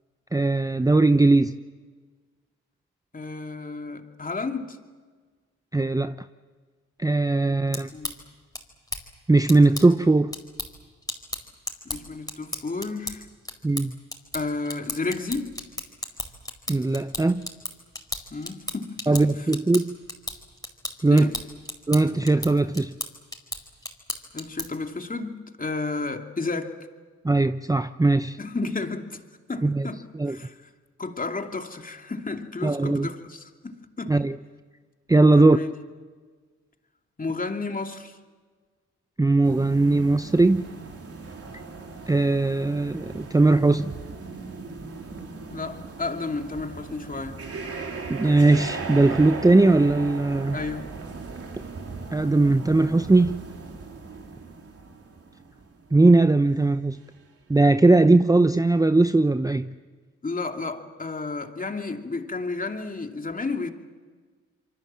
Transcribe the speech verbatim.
آه، دوري انجليزي. آه، هالاند. آه، لا. آه، مش من التوب فور. مش من التوب فور. مم. آه، زيركزي. لا. مم. ابيض في اسود. لون لون التيشيرت ابيض في اسود. التيشيرت ابيض في اسود. آه، ايزاك. ايوه صح ماشي. جامد. ماشي يلا. كنت قربت اخسر. الكلوز كنت آه، بتخلص. ايوه يلا دور. ماشي. مغني مصري. مغني مصري. آه، تامر حسني. لا، اقدم من تامر حسني شويه. ماشي، ده الخلود تاني ولا ال- ايوه. أقدم من تامر حسني؟ مين أقدم من تامر حسني؟ ده كده قديم خالص يعني أبيض وأسود ولا إيه؟ لا لا، آه يعني بي- كان بيغني زمان وبي...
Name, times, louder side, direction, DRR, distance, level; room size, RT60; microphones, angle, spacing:
voice 1, 0.3-1.5 5.7-6.2 7.0-7.9 9.3-10.3 13.6-14.0 16.7-17.5 19.1-20.0 21.0-21.3 21.9-22.9 27.2-28.4 29.6-29.9 30.1-30.4 32.6-33.1 34.1-34.4 35.1-35.6 39.2-40.6 42.1-43.9 48.1-50.6 52.1-53.4 55.9-57.0 57.5-59.7, right 2 dB, 10° right, 11 dB, 0.7 m, -19 dB
voice 2, 3.1-4.8 7.4-7.6 7.9-8.2 11.8-13.3 14.3-15.6 18.3-19.5 21.1-21.4 24.3-26.8 28.4-29.2 29.5-30.7 31.0-34.2 35.4-35.7 37.2-38.2 44.4-44.6 45.5-47.4 50.5-50.9 60.2-63.7, left 3 dB, 30° left, 5 dB, 2.7 m, -32 dB
sound 1, 7.5-24.9, left 1 dB, 15° left, 4.8 m, -37 dB
sound 2, 39.4-56.0 56.5-56.6 57.1-57.2, right 4 dB, 50° right, 3.8 m, -38 dB
27.0 x 23.5 x 7.6 m, 1.5 s
supercardioid pair, 55°, 29 cm